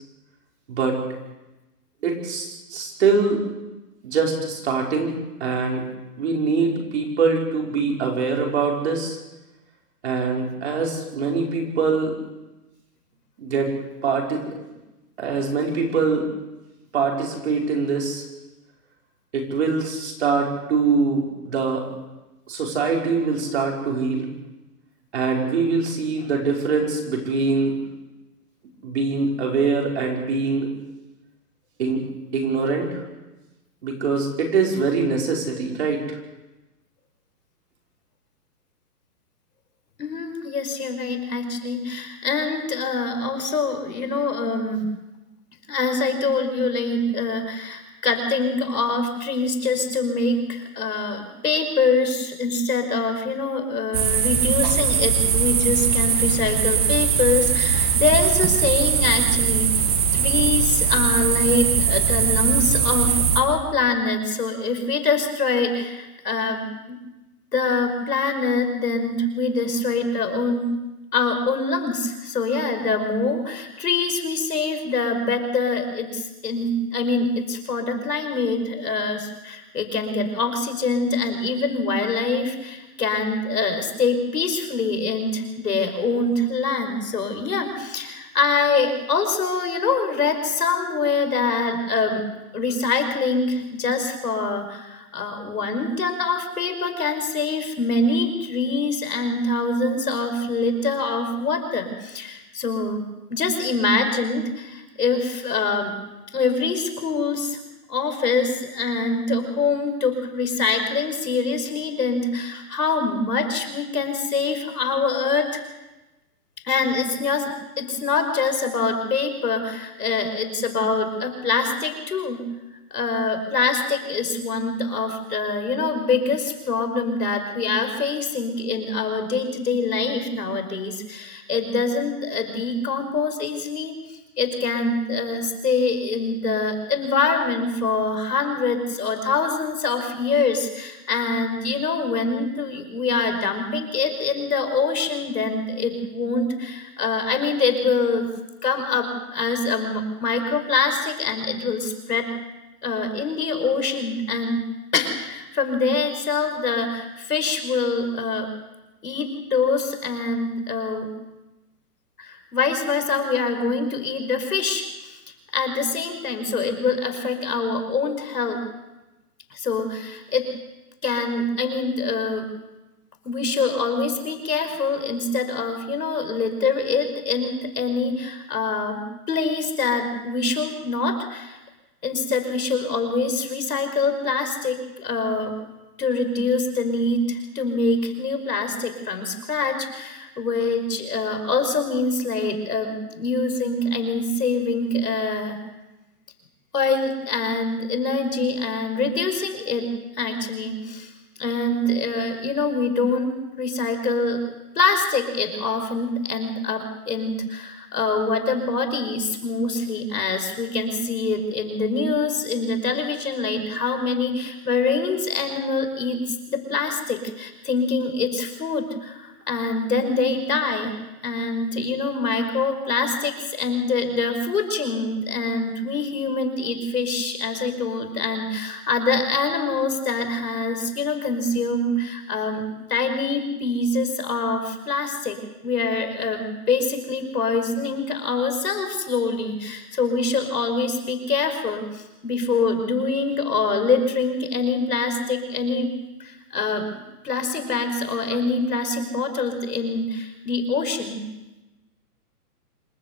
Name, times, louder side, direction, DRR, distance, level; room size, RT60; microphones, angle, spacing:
voice 1, 0.7-1.0 2.0-3.4 4.0-5.8 6.2-9.2 10.0-12.1 13.4-13.7 14.0-14.4 15.2-16.3 16.9-18.2 19.3-21.8 22.5-24.3 25.1-27.7 28.8-30.7 31.8-32.0 32.3-33.0 33.8-36.2, right 4 dB, 45° right, 0 dB, 5.3 m, -23 dB
voice 2, 40.0-44.9 45.7-67.0 67.5-70.7 71.1-92.3 92.5-103.0 103.3-106.0 106.3-107.6 107.9-115.5 116.6-117.5 117.8-122.4 122.9-133.9 134.4-148.3 148.6-152.3 152.8-154.6 154.9-158.5 159.0-161.1 162.2-165.2 165.5-168.6 169.5-170.5 171.0-172.5 173.2-181.6 182.0-185.5 186.0-195.6 196.7-199.9 200.1-201.1 201.4-204.4 204.8-220.9 221.2-232.6 232.9-235.4 235.6-245.9 246.2-247.0 247.2-251.2, left 4 dB, 80° left, 6 dB, 5.3 m, -24 dB
sound 1, 53.9-63.4, right 7 dB, 25° right, 1.7 m, -20 dB
26.5 x 15.0 x 8.3 m, 1.0 s
hypercardioid pair, 175°, 46 cm